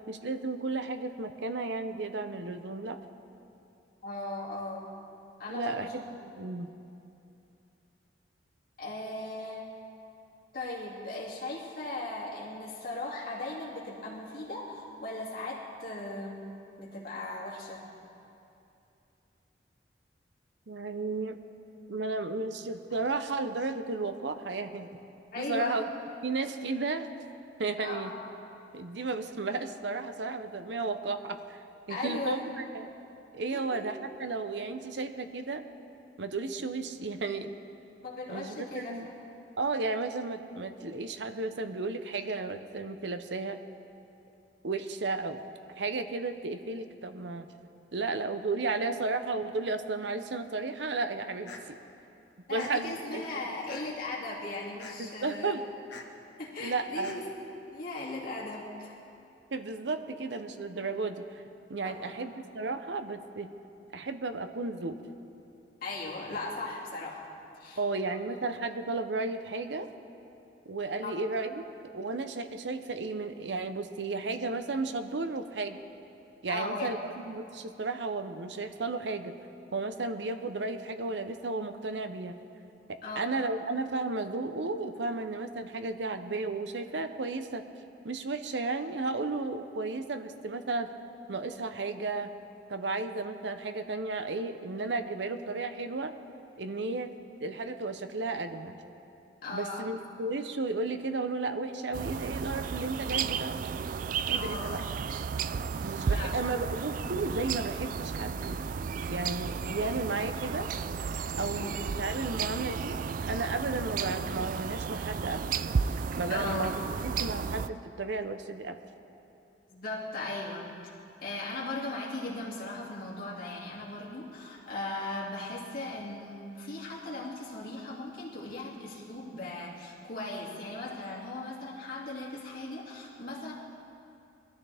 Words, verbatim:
مش لازم كل حاجة في مكانها يعني زيادة عن اللزوم، لأ. اه اه عندك لأ حق. أكيد. إمم. آه طيب، شايفة إن الصراحة دايما بتبقى مفيدة ولا ساعات آه، بتبقى وحشة؟ يعني ما أنا مش الصراحة لدرجة الوقاحة يعني. ايوه. بصراحة في ناس كده يعني اه. دي ما بسميهاش صراحة، صراحة بسميها وقاحة. اللي ايوه. هو ايه هو ده؟ حتى لو يعني انت شايفة كده ما تقوليش وش يعني. ما مش بنقولش كده. مثلا اه يعني مثلا ما, ما تلاقيش حد مثلا بيقول لك حاجة مثلا انت لابساها وحشة او حاجة كده تقفلك. طب ما لا لا، وتقولي عليها صراحة وتقولي اصلا معلش انا صريحة، لا يا حبيبتي. لا، دي كده صراحة اسمها قلة أدب يعني، مش لا دي فيها قلة أدب. بالظبط كده، مش للدرجة دي. يعني احب الصراحة بس احب ابقى اكون ذوق. أيوه، لا صح بصراحة. اه يعني مثلا حد طلب رأيي في حاجة وقال لي ايه اه. رأيك، وانا شا- شايفة ايه من يعني بصي هي حاجة مثلا مش هتضره في حاجة. يعني اه مثلا لو واحد ما يعني. قلتش الصراحة هو مش هيحصل له حاجة. هو مثلا بياخد رأيي في حاجة هو لابسها هو مقتنع بيها. انا لو اه. انا فاهمة ذوقه وفاهمة ان مثلا حاجة دي عاجباه وشايفاها كويسة مش وحشة، يعني هقوله كويسة بس مثلا ناقصها حاجة. طب عايزة مثلا حاجة تانية ايه ان انا اجيبها له بطريقة حلوة ان هي الحاجة تبقى شكلها اجمل. بس مش اه. في وشه ويقول لي كده اقول له لا وحشه قوي، ايه ده، ايه القرف اللي انت جايبه ده، ايه ده ايه ده، لا. مش بحب انا بصي زي ما بحبش حد يعني يعمل معايا كده او يتعامل المعامله دي. انا ابدا ما بع- ما بعملهاش مع حد ابدا. ما ب- ما اه بتعاملش مع حد بالطريقه الوحشه دي ابدا. بالظبط ايوه. آه، انا برضو معاكي جدا بصراحه في الموضوع ده، يعني انا برضو آه، بحس انه في، حتى لو انت صريحه ممكن تقوليها باسلوب آه، كويس. يعني مثلا هو مثلا حد لابس حاجه مثلا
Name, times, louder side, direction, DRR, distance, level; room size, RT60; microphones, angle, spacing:
voice 1, 0.1-3.0 5.5-6.0 6.3-6.7 20.7-21.4 21.9-24.9 25.4-25.8 26.2-27.1 27.6-28.1 28.7-31.6 31.9-32.9 33.3-35.7 36.2-37.6 38.3-39.1 39.6-43.6 44.6-45.4 45.8-47.5 47.9-51.5 52.5-53.5 55.0-55.6 56.6-57.1 59.5-61.2 61.7-63.5 63.9-65.0 67.8-69.9 70.7-75.8 76.4-79.3 79.7-82.3 82.9-87.6 88.0-90.9 91.3-92.3 92.7-96.1 96.6-97.1 97.4-98.8 99.5-103.5 104.3-104.8 105.8-108.6 109.1-110.7 111.4-115.4 116.2-118.8, right 3 dB, 85° right, 9 dB, 0.7 m, -33 dB
voice 2, 4.0-4.9 5.4-5.9 8.8-9.6 10.5-17.9 25.3-25.8 27.8-28.1 31.9-32.4 33.5-33.8 38.0-39.1 52.5-55.6 56.4-57.2 57.7-59.0 61.8-62.2 65.8-67.3 67.5-67.8 71.0-71.1 76.5-77.2 83.0-83.3 99.4-99.9 104.3-104.9 106.1-106.4 111.5-111.7 116.3-116.7 119.7-120.9 121.2-133.5, left 2 dB, 55° left, -5 dB, 2.6 m, -38 dB
sound 1, 51.5-51.6 52.6-52.7 53.7-54.0 54.8-54.9 55.9-56.1 57.0-57.2, left 4 dB, 75° left, 1.3 m, -45 dB
sound 2, 101.9-117.7, right 6 dB, 50° right, 0.3 m, -33 dB
21.5 x 13.5 x 3.5 m, 2.7 s
head